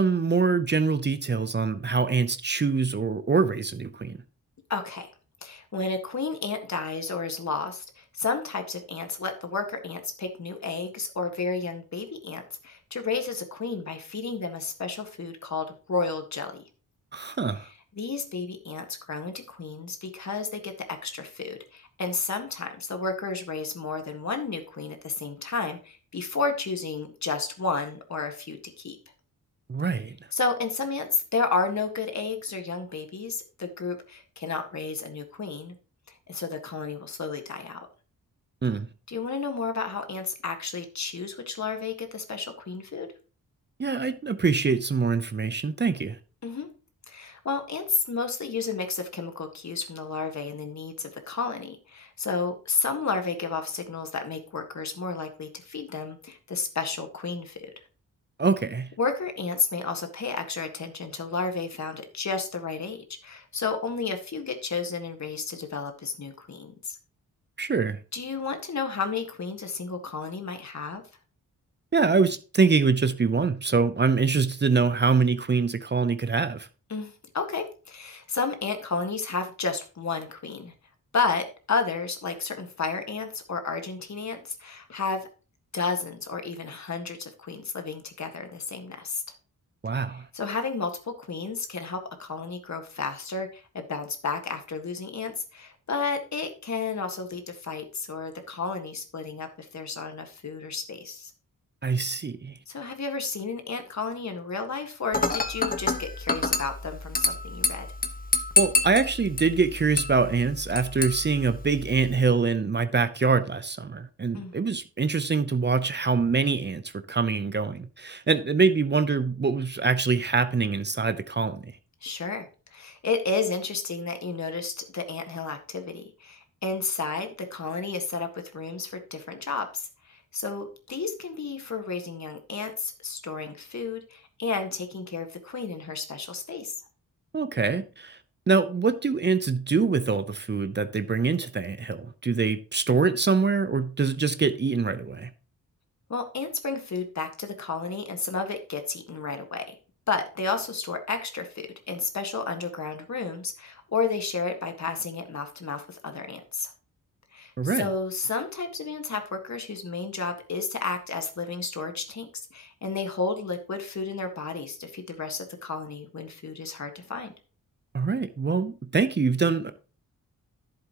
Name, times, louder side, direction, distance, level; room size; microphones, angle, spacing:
voice 1, 0.0-4.2 17.1-17.7 29.7-30.2 38.6-38.9 43.8-46.2 58.4-58.9 67.6-68.0 71.9-76.7 89.8-90.3 101.8-102.6 108.6-121.7 137.3-138.2 138.5-145.3 157.6-157.9 167.9-169.7, right 4 dB, 30° right, 0.7 m, -24 dB
voice 2, 4.7-5.1 5.4-16.6 18.0-29.0 30.3-35.7 36.3-37.9 39.1-43.1 46.4-46.7 47.1-57.7 59.0-67.0 68.1-71.0 76.9-80.7 81.1-85.3 85.7-89.2 90.3-101.3 102.7-107.9 114.3-114.6 122.0-136.7 146.1-149.8 150.1-156.7 157.3-167.3, left 4 dB, 50° left, 1.8 m, -32 dB
Dishes pots and pans / Glass, 105.1-112.1, left 3 dB, 25° left, 1.2 m, -28 dB
11.0 x 7.6 x 3.0 m
cardioid pair, 80°, 35 cm